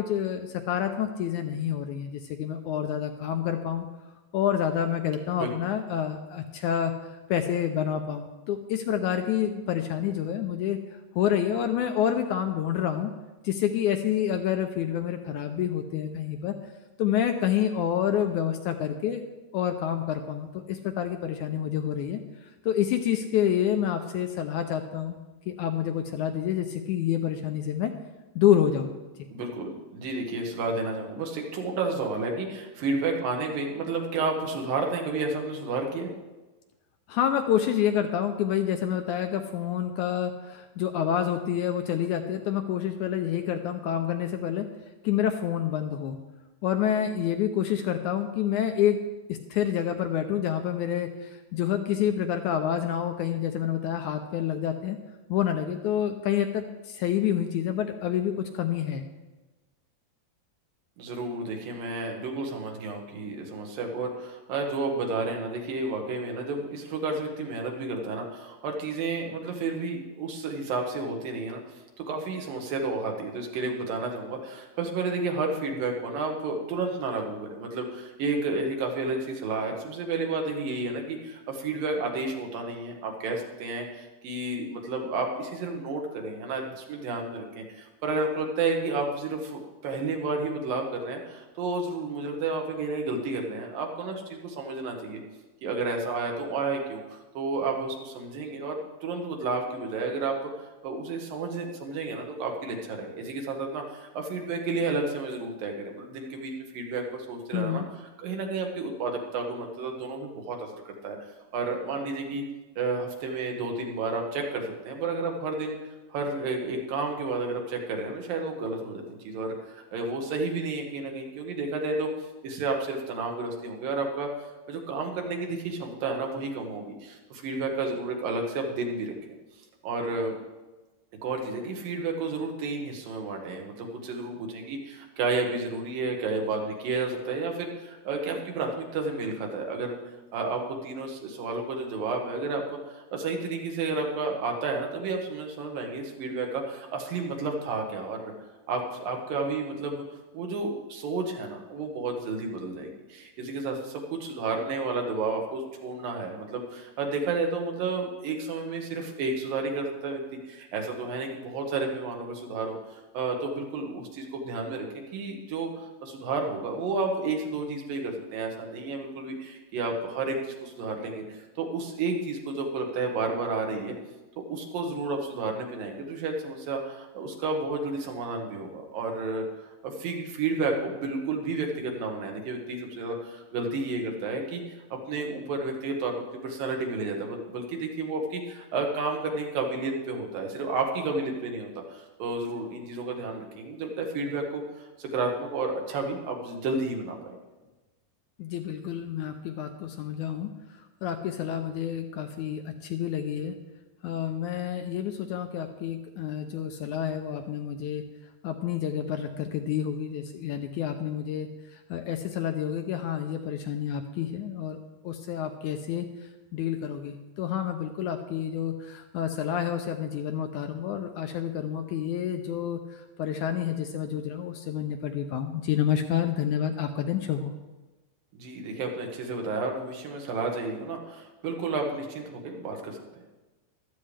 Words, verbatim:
कुछ सकारात्मक चीज़ें नहीं हो रही हैं, जिससे कि मैं और ज़्यादा काम कर पाऊँ और ज़्यादा मैं कह देता हूँ अपना बिल्कुल। अ, अच्छा पैसे बना पाऊँ। तो इस प्रकार की परेशानी जो है मुझे हो रही है और मैं और भी काम ढूँढ रहा हूँ, जिससे कि ऐसी अगर फीडबैक मेरे खराब भी होते हैं कहीं पर, तो मैं कहीं और व्यवस्था करके और काम कर पाऊँ। तो इस प्रकार की परेशानी मुझे हो रही है। तो इसी चीज़ के लिए मैं आपसे सलाह चाहता हूँ कि आप मुझे कुछ सलाह दीजिए, जिससे कि ये परेशानी से मैं दूर हो जाऊँ। जी। बिल्कुल। जी, देखिए सलाह देना चाहूँगा। बस एक छोटा-सा सवाल है कि फीडबैक आने पे मतलब क्या आप सुधारते हैं? कभी ऐसा आपने सुधार किया है? हाँ, मैं कोशिश ये करता हूँ कि भई जैसे मैंने बताया कि फ़ोन का जो आवाज़ होती है वो चली जाती है, तो मैं कोशिश पहले यही करता हूँ काम करने से पहले कि मेरा फ़ोन बंद हो। और मैं ये भी कोशिश करता हूँ कि मैं एक स्थिर जगह पर बैठूँ जहाँ पे मेरे जो है किसी भी प्रकार का आवाज़ ना हो, कहीं जैसे मैंने बताया हाथ-पैर लग जाते हैं, वो ना लगे। तो कहीं हद तक सही भी हुई चीज़ है, बट अभी भी कुछ कमी है। ज़रूर, देखिए मैं बिल्कुल समझ गया हूँ आपकी समस्या को और अ, जो आप बता रहे हैं ना देखिए वाक़ई में ना जब इस प्रकार से व्यक्ति मेहनत भी करता है ना और चीज़ें मतलब फिर भी उस हिसाब से होती नहीं है ना, तो काफ़ी समस्या तो आती है। तो इसके लिए बताना चाहूँगा, सबसे पहले देखिए हर फीडबैक को ना आप तुरंत ना लागू करें। मतलब ये एक ये काफ़ी अलग-सी सलाह है। सबसे पहली बात देखिए यही है ना कि अ, फीडबैक आदेश होता नहीं है। आप कह सकते हैं कि मतलब आप इसे सिर्फ़ नोट करें, है ना? इसमें ध्यान में रखें। पर अगर आपको लगता है कि आप सिर्फ़ पहली बार ही बदलाव कर रहे हैं, तो ज़रूर मुझे लगता है आप कहीं न कहीं गलती कर रहे हैं। आपको ना उस चीज़ को समझना चाहिए कि अगर ऐसा आया तो आया क्यों? तो आप उसको समझेंगे और तुरंत बदलाव की बजाय अगर आप अ, उसे समझ समझेंगे ना तो आपके लिए अच्छा रहेगा। इसी के साथ-साथ ना अ, फीडबैक के लिए अलग समय ज़रूर तय करें। मतलब दिन के बीच में फीडबैक पर सोचते हुँ, रहना ना हुँ। कहीं न कहीं आपकी उत्पादकता, गुणवत्ता दोनों पे बहुत असर करता है। और मान लीजिए कि अ, हफ़्ते में दो तीन बार आप चेक कर सकते हैं, पर अगर आप हर दिन हर ए एक काम के बाद अगर आप चेक कर रहे हैं तो शायद वो गलत हो जाती है चीज़ और अ, वो सही भी नहीं है कहीं न कहीं क्योंकि देखा जाए तो इससे आप सिर्फ तनावग्रस्त ही होंगे और आपका जो काम करने की देखिए क्षमता है ना वही कम होगी। तो फीडबैक का ज़रूर एक अलग से आप दिन भी रखें। और एक और चीज़ है कि फीडबैक को ज़रूर तीन हिस्सों में बाँटें। मतलब खुद से ज़रूर पूछें कि क्या ये अभी ज़रूरी है? क्या ये बाद में किया जा सकता है? या फिर अ, क्या आपकी प्राथमिकता से मेल खाता है? अगर अ, आपको तीनों स सवालों का जो जवाब है, अगर आप अ, सही तरीके से अगर आपका आता है ना, तभी आप समझ समझ पाएँगे इस फीडबैक का असली मतलब था क्या? और आप आपका भी मतलब वो जो सोच है ना, वो बहुत जल्दी बदल जाएगी। इसी के साथ-साथ सब कुछ सुधारने वाला दबाव आपको छोड़ना है। मतलब अ, देखा जाए तो मतलब एक समय में सिर्फ़ एक सुधार ही कर सकता है व्यक्ति। ऐसा तो है नहीं कि बहुत सारे पैमानों पे सुधार हो। अ, तो बिल्कुल उस चीज़ को आप ध्यान में रखें कि जो सुधार होगा वो आप एक से दो चीज़ पे ही कर सकते हैं। ऐसा नहीं है बिल्कुल भी कि आप हर एक चीज़ को सुधार लेंगे। तो उस एक चीज़ को जो आपको लगता है बार-बार आ रही है, तो उसको ज़रूर आप सुधारने पे जाएँगे तो शायद समस्या उसका बहुत जल्दी समाधान भी होगा। और अ, फ़ी फीडबैक को बिल्कुल भी व्यक्तिगत ना बनाएँ। देखिए व्यक्ति सबसे ज़्यादा गलती ये करता है कि अपने ऊपर व्यक्तिगत तौर पे अपनी पर्सनैलिटी पे ले जाता है। बल बल्कि देखिए वो आपकी अ, काम करने की काबिलियत पे होता है, सिर्फ़ आपकी काबिलियत पे नहीं होता। तो ज़रूर इन चीज़ों का ध्यान रखेंगे। मुझे लगता है फीडबैक को सकारात्मक और अच्छा भी आप ज जल्द ही बना पाएँगे। जी, बिल्कुल, मैं आपकी बात को समझा हूँ और आपकी सलाह मुझे काफ़ी अच्छी भी लगी है। अ, मैं ये भी सोचा हूँ कि आपकी एक अ, जो सलाह है वो आपने मुझे अपनी जगह पर रख कर के दी होगी, जैसे यानी कि आपने मुझे अ, ऐसे सलाह दी होगी कि हाँ, ये परेशानी आपकी है और उससे आप कैसे डील करोगे। तो हाँ, मैं बिल्कुल आपकी जो अ, सलाह है उसे अपने जीवन में उतारूँगा और आशा भी करूँगा कि ये जो परेशानी है जिससे मैं जूझ रहा हूँ उससे मैं निपट भी पाऊँ। जी, नमस्कार, धन्यवाद, आपका दिन शुभ हो। जी, देखिए आपने अच्छे से बताया और भविष्य में सलाह चाहिए हो ना, बिल्कुल आप निश्चिंत होके बात कर सकते हैं।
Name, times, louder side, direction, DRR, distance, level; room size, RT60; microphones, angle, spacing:
voice 1, 0.0-3.9 4.3-6.9 7.3-10.8 11.2-13.1 13.4-16.5 17.0-19.2 19.5-22.2 22.7-25.2 25.5-27.9 28.4-28.9 37.1-44.7 45.0-46.2 46.6-49.0 49.5-55.0 55.3-59.0 107.5-107.9 198.4-200.5 201.0-203.6 204.0-208.0 208.4-211.5 211.9-214.8 215.0-216.1 216.5-227.5, left 10 dB, 80° left, 6 dB, 1.9 m, -28 dB
voice 2, 29.3-36.1 61.0-71.6 72.0-95.2 95.6-107.8 108.2-110.7 111.0-111.2 111.5-112.4 112.8-115.8 116.1-122.1 122.4-124.3 124.7-129.1 129.8-130.4 131.2-140.0 140.3-148.3 148.7-150.0 150.3-160.2 160.5-165.7 166.0-173.9 174.5-184.8 185.1-197.4 228.3-233.0, right 3 dB, 85° right, 2 dB, 3.2 m, -31 dB
15.0 x 12.5 x 3.4 m, 1.2 s
omnidirectional pair, 3.9 m